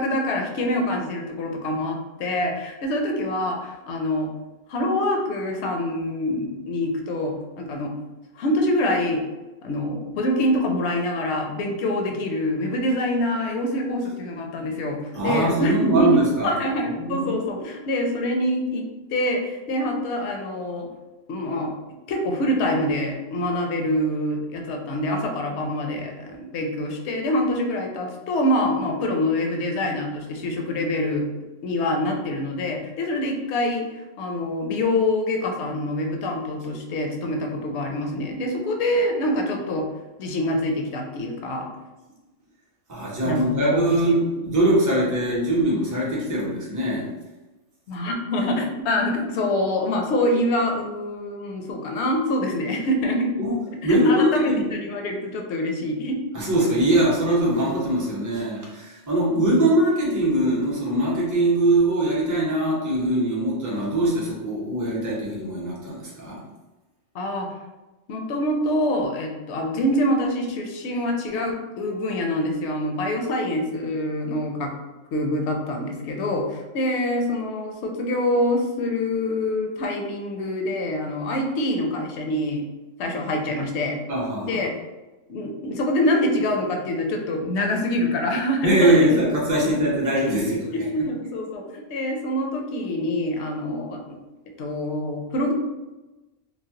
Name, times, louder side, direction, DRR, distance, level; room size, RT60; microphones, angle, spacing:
voice 1, 0.0-4.3 4.7-7.9 8.4-9.2 9.6-20.9 21.3-21.7 22.1-31.3 31.6-33.8 34.2-39.9 40.2-41.7 43.2-44.0 44.6-44.7 47.9-53.3 53.8-56.2 67.1-67.5 68.1-74.7 75.1-82.6 83.0-84.0 84.4-84.7 85.3-89.2 90.1-90.2 90.7-94.2 94.6-95.5, left 1 dB, 65° left, 2 dB, 0.8 m, -25 dB
voice 2, 15.1-16.5 17.0-17.3 42.9-47.1 53.4-53.6 53.8-54.7 56.3-66.4 84.1-84.7 88.6-90.9, right 1 dB, 20° right, -5 dB, 0.5 m, -22 dB
3.1 x 2.1 x 2.7 m, 1.1 s
omnidirectional pair, 1.3 m